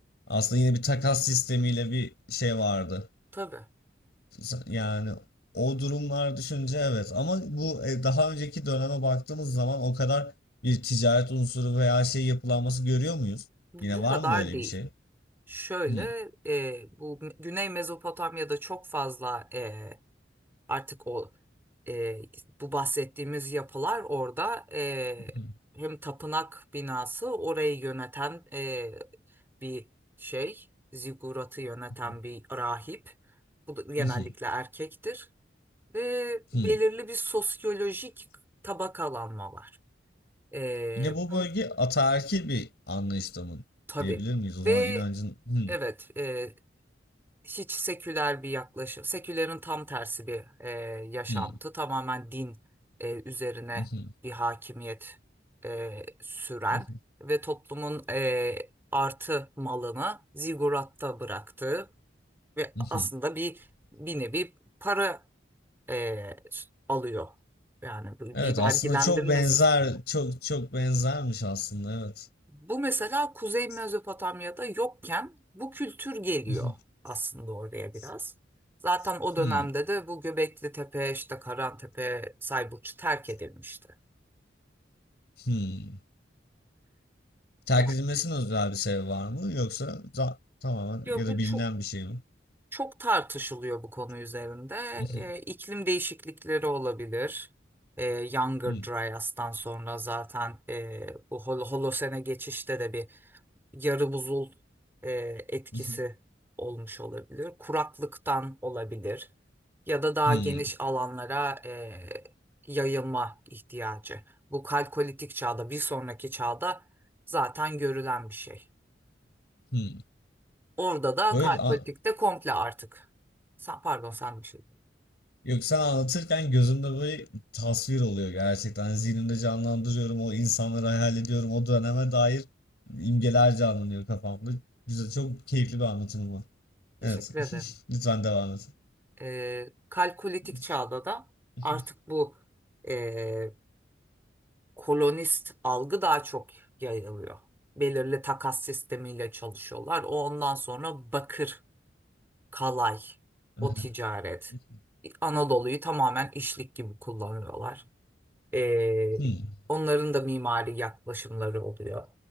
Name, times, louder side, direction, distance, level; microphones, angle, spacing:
voice 1, 0.3-3.1 4.4-5.2 5.5-10.3 10.6-13.4 13.8-14.9 15.9-16.1 25.4-25.5 32.0-32.1 34.0-34.3 36.5-36.8 41.0-43.6 44.0-45.8 51.3-51.5 53.7-54.1 56.7-56.8 62.8-63.1 68.3-72.3 76.5-76.7 79.4-79.7 85.5-86.0 87.7-90.4 90.6-92.2 95.0-95.3 98.7-98.8 105.7-106.0 110.3-110.6 119.7-120.0 121.3-121.8 125.4-132.5 132.9-134.6 134.9-136.4 137.0-138.7 141.6-141.8 153.6-153.9 159.2-159.5, left 1 dB, 60° left, 5.7 m, -28 dB
voice 2, 3.3-3.6 13.7-14.7 15.5-20.0 20.7-21.3 21.9-22.3 22.6-25.3 25.8-29.1 29.6-29.8 30.2-30.7 30.9-33.0 33.7-35.3 35.9-38.2 38.6-39.7 40.5-41.5 43.9-44.2 44.6-45.0 45.7-46.5 47.4-52.6 53.0-53.9 54.2-55.2 55.6-56.9 57.2-58.7 58.9-61.9 62.6-63.6 63.9-64.5 64.8-65.2 65.9-67.3 67.8-69.4 72.5-76.8 77.0-78.3 78.8-83.8 87.8-87.9 91.1-91.6 92.7-97.5 98.0-103.1 103.7-104.5 105.0-106.2 106.6-109.3 109.9-112.2 112.7-114.2 114.5-116.8 117.3-118.6 120.8-121.8 122.0-123.0 123.6-124.6 137.0-137.7 139.2-141.2 141.6-142.3 142.8-143.5 144.8-147.4 147.8-151.6 152.5-153.1 153.6-154.5 155.0-157.8 158.5-159.2 159.7-162.1, right 1 dB, 10° right, 3.4 m, -32 dB
head